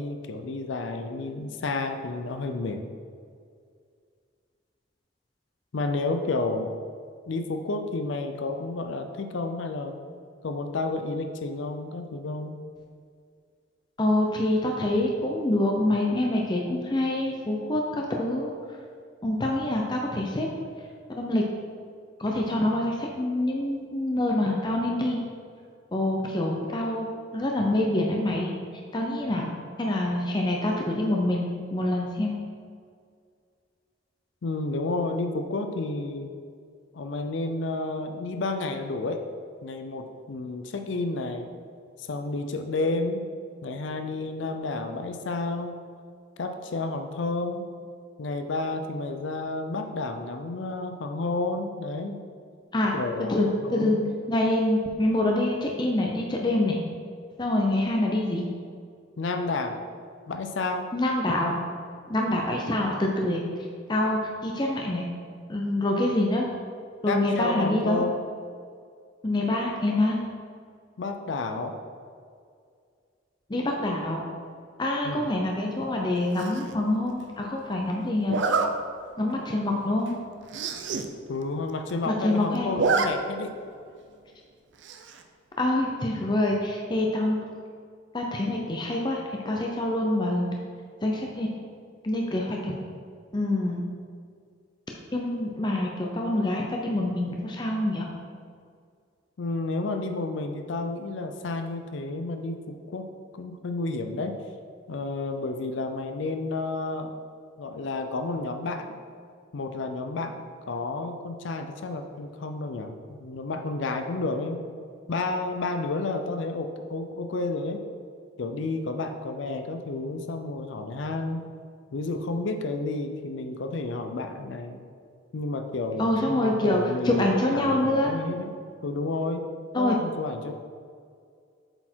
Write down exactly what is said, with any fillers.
kiểu đi dài, đi xa thì nó hơi mệt. Mà nếu kiểu đi Phú Quốc thì mày có gọi là thích không, hay là có muốn tao gợi ý lịch trình không, các thứ không? Ờ thì tao thấy cũng được, mày nghe mày kể cũng hay, Phú Quốc các thứ. Ừ, tao nghĩ là tao có thể xếp um, lịch, có thể cho nó vào danh sách những nơi mà tao nên đi. Ồ, kiểu tao rất là mê biển ấy mày. Tao nghĩ là hay là hè này tao thử đi một mình một lần xem. Ừ, đúng rồi, đi Phú Quốc thì ờ, mày nên ờ, đi ba ngày là đủ ấy. Ngày một ừ, check in này, xong đi chợ đêm. Ngày hai đi Nam đảo Bãi Sao, cáp treo Hòn Thơm. Ngày ba thì mày ra Bắc đảo ngắm ờ, hoàng hôn đấy, À, từ kiểu từ, từ từ. Ngày ngày một là đi check in này, đi chợ đêm này. Xong rồi ngày hai là đi gì? Nam đảo Bãi Sao. Nam đảo. Nam đảo Bãi Sao à? Từ từ để tao ghi chép lại này. Ừ, rồi cái gì nữa? Rồi Cáp ngày ba treo là đi Hòn đâu? Thơm. Ngày ba, ngày ba Bắc đảo. đi Bắc đảo. À, có Ừ. phải là cái chỗ mà để ngắm hoàng hôn? À không phải, ngắm gì nhỉ? Ngắm mặt trời mọc đúng không? Ừ, mặt trời Mặt mọc hay trời là mọc hoàng hay? hôn cũng đẹp hết ý. À, tuyệt vời. Ê, tao tao thấy mày kể hay quá. Ê, tao sẽ cho luôn vào danh sách lên, lên kế hoạch rồi. Ừ. Nhưng mà kiểu tao con gái, tao đi một mình có sao không nhỉ? Ừ, nếu mà đi một mình thì tao nghĩ là xa như thế mà đi Phú Quốc cũng hơi nguy hiểm đấy. ờ, Bởi vì là mày nên ờ, gọi là có một nhóm bạn. Một là nhóm bạn có con trai thì chắc là không đâu nhỉ, nhóm bạn con gái cũng được ấy. Ba ba đứa là tao thấy ok, ok rồi đấy. Kiểu đi có bạn có bè các thứ, xong rồi hỏi han, ví dụ không biết cái gì thì mình có thể hỏi bạn này, nhưng mà kiểu Ồ, xong không rồi kiểu kiểu chụp ảnh mình cho nhau ảo nữa. cái gì hết đấy. Ừ, đúng rồi, Xong lúc rồi nào cũng chụp ảnh chứ.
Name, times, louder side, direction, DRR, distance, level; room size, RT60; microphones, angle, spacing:
voice 1, 0.0-2.8 5.7-6.7 7.3-10.0 10.4-12.6 34.4-36.3 36.9-39.2 39.6-41.5 42.0-43.3 43.6-45.8 46.4-47.7 48.2-52.2 52.9-54.0 59.2-59.8 60.3-60.9 67.1-68.2 71.0-71.8 75.0-75.3 81.3-83.6 99.4-104.4 104.9-107.1 107.6-109.0 109.5-114.6 115.1-117.8 118.4-121.5 121.9-124.8 125.3-128.5 128.8-129.5 129.8-130.5, left 3 dB, 75° left, 7 dB, 0.5 m, -31 dB
voice 2, 14.0-18.5 19.2-20.5 21.1-21.5 22.2-25.2 25.9-27.1 27.3-28.5 28.9-29.5 29.8-32.4 52.7-52.9 53.2-56.8 57.4-58.4 60.9-61.6 62.1-63.4 63.9-65.1 65.5-66.5 67.0-68.0 69.2-70.2 73.5-74.2 74.8-78.4 79.2-80.2 82.0-82.7 85.6-87.4 88.1-90.5 91.0-91.5 92.0-92.8 93.3-93.8 95.1-98.1 126.0-128.2 129.7-130.0, left 1 dB, 25° left, 0 dB, 0.5 m, -26 dB
Zipper (clothing), 76.4-76.7 78.3-78.7 79.2-79.4 79.7-79.8 80.1-80.2 80.4-81.1 81.4-81.5 81.7-82.2 82.6-83.1 83.4-83.5 84.8-85.2, right 4 dB, 70° right, 0.5 m, -27 dB
7.7 x 4.3 x 4.4 m, 2.2 s
head